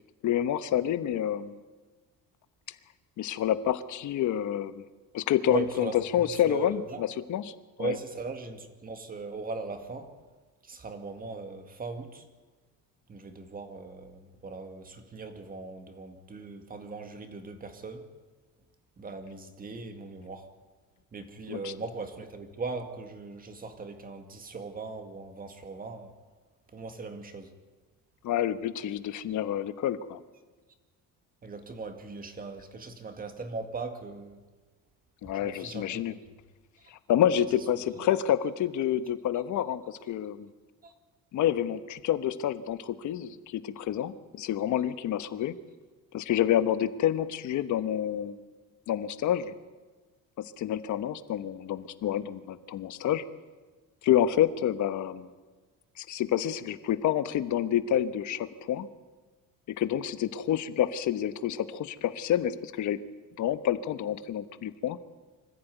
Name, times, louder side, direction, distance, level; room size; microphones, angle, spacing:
voice 1, 0.2-1.6 3.2-4.8 5.1-6.8 7.3-7.5 7.8-7.9 21.5-21.7 28.2-30.2 35.2-36.1 36.9-40.5 41.3-45.5 46.1-48.4 48.9-49.5 50.4-53.2 54.0-55.3 56.0-58.9 59.8-63.0 63.4-65.0, left 10 dB, 55° left, 1.2 m, -28 dB
voice 2, 5.5-7.0 7.8-10.1 10.6-12.2 13.1-18.1 19.0-20.5 21.1-26.1 26.7-27.5 31.4-34.4 35.2-36.2 36.8-36.9 37.3-37.6 40.8-40.9, right 4 dB, 25° right, 2.0 m, -39 dB
25.0 x 14.5 x 9.2 m
cardioid pair, 160°, 35 cm